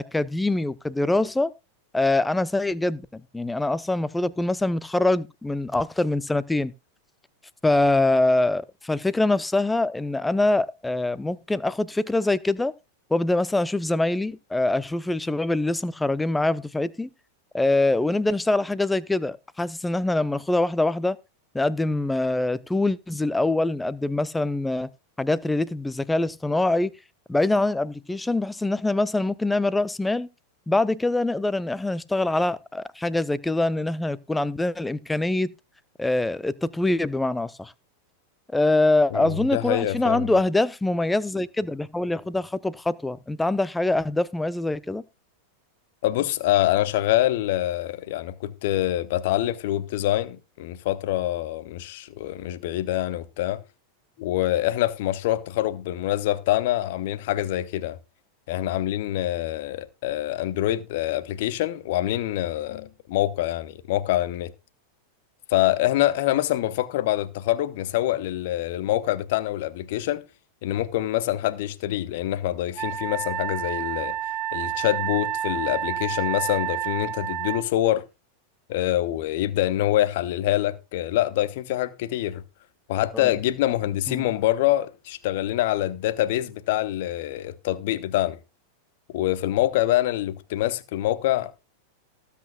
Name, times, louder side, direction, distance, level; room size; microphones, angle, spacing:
voice 1, 0.0-1.5 1.9-6.7 7.6-12.7 13.1-17.1 17.5-21.2 21.5-24.9 25.2-26.9 27.3-30.3 30.7-35.5 36.0-37.7 38.5-45.0 83.1-83.3 84.1-84.2, left 2 dB, 5° left, 0.7 m, -24 dB
voice 2, 39.1-40.3 46.0-53.6 54.2-58.0 58.5-64.5 65.5-70.2 70.6-74.2 74.5-78.1 78.7-82.4 82.9-88.4 89.1-91.5, left 14 dB, 50° left, 1.0 m, -25 dB
Wind instrument woodwind instrument, 72.8-77.7, right 10 dB, 30° right, 1.4 m, -29 dB
19.0 x 8.4 x 2.3 m
figure-of-eight pair, 90°, 0 cm